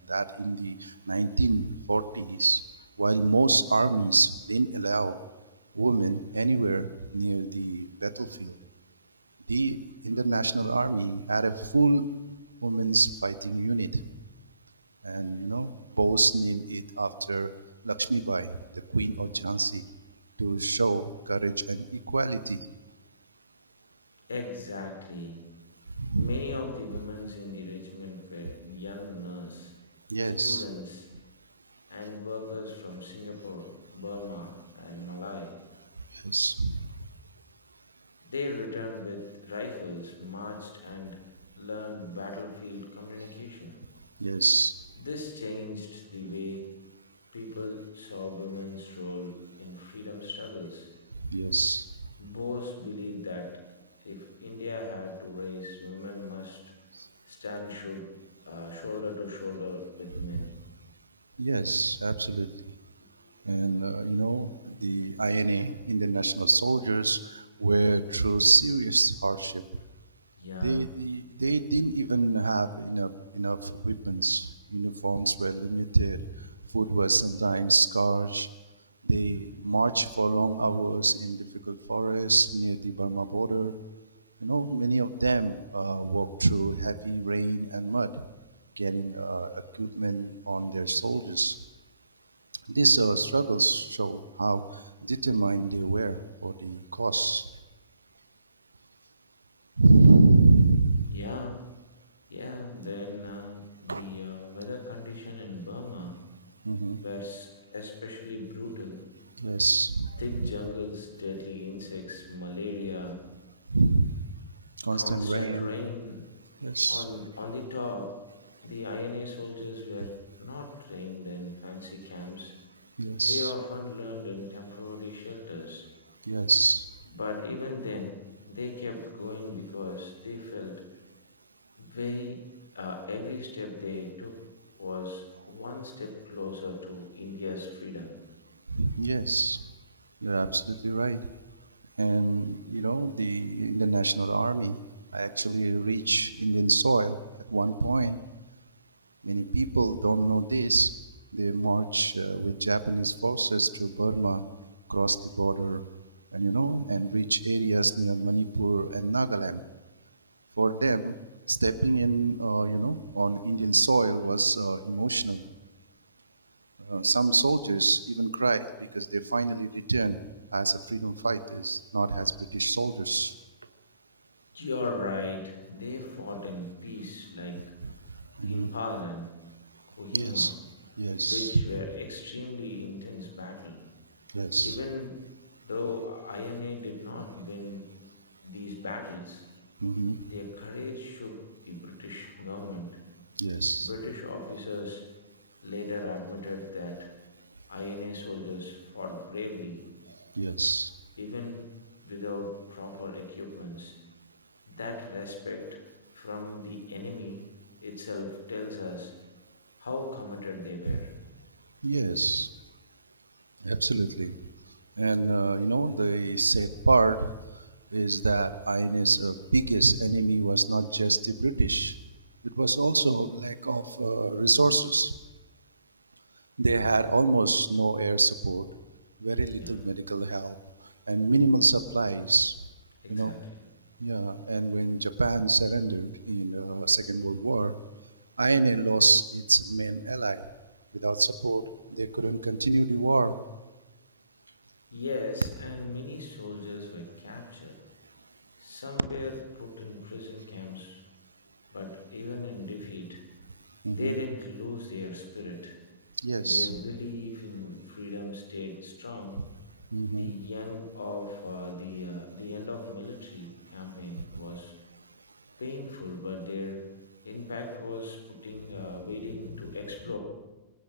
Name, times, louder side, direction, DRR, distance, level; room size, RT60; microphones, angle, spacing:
voice 1, 0.1-2.6 3.0-5.2 5.7-6.9 7.1-8.5 9.5-9.8 10.0-12.1 12.6-13.9 15.0-17.5 17.8-18.5 18.9-19.8 20.4-22.6 26.0-26.3 30.1-30.6 36.1-36.9 44.2-44.7 51.3-51.8 56.9-57.1 60.3-60.4 61.4-62.5 63.4-69.6 70.6-76.2 76.7-78.5 79.0-83.7 84.4-88.1 88.8-91.6 92.7-94.6 95.0-97.5 99.8-101.1 103.9-104.0 106.6-107.0 109.4-110.1 113.7-114.1 114.8-115.7 116.6-117.0 123.0-123.5 126.3-126.9 138.7-139.6 140.2-141.2 142.0-144.8 145.1-147.2 147.5-148.2 149.2-150.9 151.3-154.4 154.9-155.8 156.3-159.6 160.6-161.2 161.5-165.4 166.9-168.7 168.9-170.2 170.5-173.3 178.4-178.7 180.1-180.5 181.0-181.6 184.3-184.8 189.8-190.2 193.4-193.9 200.4-200.9 210.9-211.0 211.8-212.5 213.6-214.3 215.0-217.3 217.9-221.9 222.6-225.1 226.6-228.6 229.2-230.5 231.1-232.5 233.1-233.3 234.0-237.7 238.4-240.4 241.0-241.6 241.9-243.3 253.8-254.2 256.2-256.7 259.9-260.3, right 3 dB, 80° right, 16 dB, 1.0 m, -26 dB
voice 2, 24.3-25.5 26.2-29.7 30.4-31.1 31.9-35.5 38.2-41.2 41.6-43.8 45.0-46.7 47.3-50.9 52.2-53.5 54.0-56.7 57.3-58.1 58.5-60.5 63.2-63.3 70.4-70.9 101.1-101.6 102.3-106.2 107.0-109.0 110.2-113.2 114.9-116.2 116.9-118.1 118.6-120.1 120.4-122.5 123.3-125.9 127.1-128.2 128.5-130.8 131.8-132.4 132.7-134.4 134.8-138.1 158.1-158.2 174.5-177.6 178.4-179.3 180.0-180.5 181.2-183.9 184.6-185.1 185.6-187.8 188.4-189.4 190.3-193.0 193.8-195.0 195.6-197.1 197.7-199.8 201.2-201.6 202.0-204.0 204.7-205.8 206.1-207.5 207.8-209.1 209.8-211.1 229.5-229.8 233.0-233.4 244.9-247.8 248.6-251.0 251.7-253.2 253.9-255.8 256.4-259.4 260.1-264.7 265.6-266.8 267.2-270.2, left 3 dB, 75° left, 5 dB, 4.2 m, -38 dB
25.0 x 18.5 x 6.3 m, 1.1 s
figure-of-eight pair, 90°, 0 cm